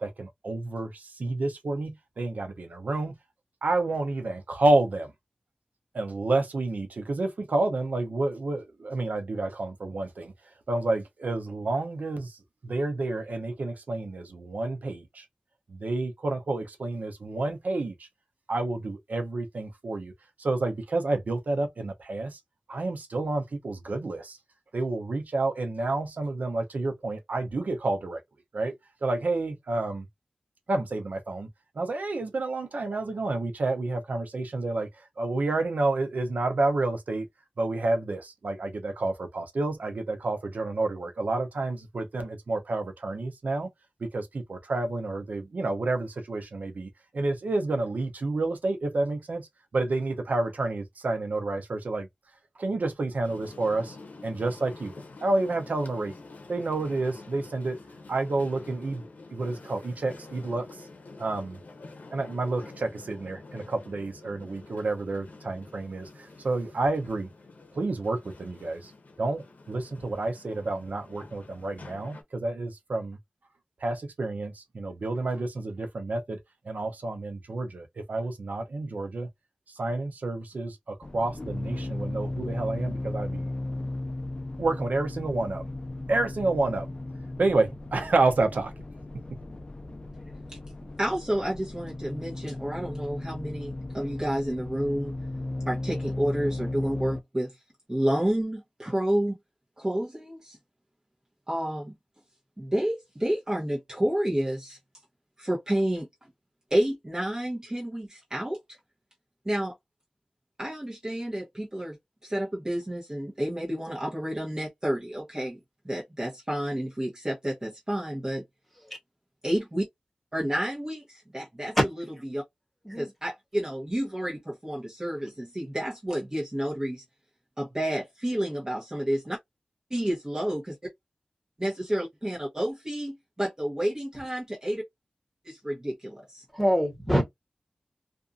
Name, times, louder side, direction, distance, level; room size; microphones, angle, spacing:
voice 1, 0.0-3.1 3.6-5.1 5.9-10.3 10.7-12.4 12.6-15.2 15.7-17.9 18.5-20.1 20.4-22.4 22.7-24.4 24.7-28.2 28.5-28.7 29.0-30.0 30.7-31.5 31.8-34.9 35.2-37.3 37.6-43.7 44.1-49.5 49.7-52.1 52.6-54.0 54.2-54.9 55.2-56.1 56.5-57.8 58.1-59.0 59.3-60.7 61.2-61.6 62.1-67.3 67.7-68.9 69.2-73.2 73.8-76.4 76.7-79.3 79.8-83.4 84.6-85.7 86.1-86.9 87.4-88.7, right 2 dB, 80° right, 0.7 m, -29 dB
sound 1, 53.2-72.2, left 3 dB, 80° left, 0.7 m, -48 dB
sound 2, 81.0-97.2, left 2 dB, 35° left, 0.4 m, -36 dB
voice 2, 91.0-95.1 95.7-97.5 97.9-99.4 99.8-100.6 101.5-102.0 102.6-104.8 105.4-106.1 106.7-108.6 109.4-109.7 110.6-112.0 112.2-115.6 115.8-118.4 119.4-119.9 120.3-121.8 122.3-122.4 122.9-127.0 127.6-129.4 129.9-130.8 131.6-134.8 135.4-136.4, right 1 dB, 25° right, 1.0 m, -30 dB
voice 3, 136.5-137.3, equal, ahead, 1.2 m, -24 dB
2.6 x 2.5 x 2.3 m
wide cardioid pair, 55°, 3 cm